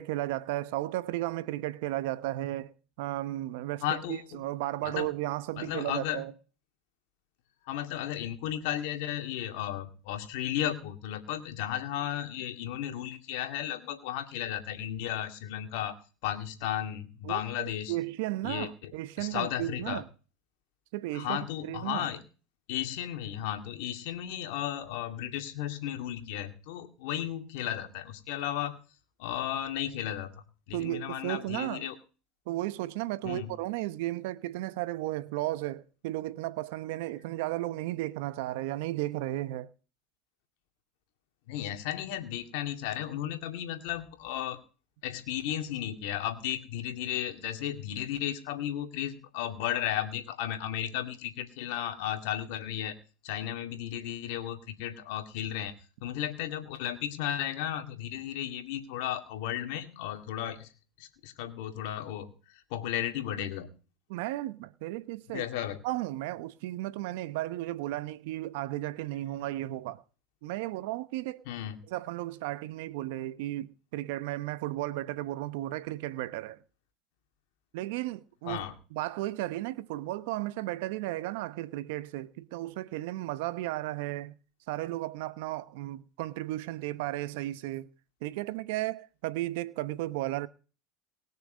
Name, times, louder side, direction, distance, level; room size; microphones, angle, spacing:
voice 1, 0.0-6.3 17.2-20.0 20.9-21.4 21.6-22.1 30.7-31.8 32.5-39.7 64.1-65.4 65.8-70.0 70.4-71.4 71.9-76.6 77.7-78.6 78.9-84.3 84.7-87.9 88.2-90.5, right 16 dB, 75° right, 1.0 m, -34 dB
voice 2, 3.8-4.2 4.8-5.1 5.6-6.2 7.6-16.0 16.2-17.9 18.4-18.9 19.2-20.0 21.1-22.2 22.7-28.8 29.2-30.3 30.7-32.0 33.2-33.5 41.5-44.6 45.0-53.0 53.2-55.7 56.0-60.7 61.0-62.3 62.7-63.7 65.3-65.8 71.5-71.8 78.5-78.7, left 11 dB, 70° left, 2.3 m, -34 dB
20.0 x 6.8 x 5.1 m
supercardioid pair, 100°, 0 cm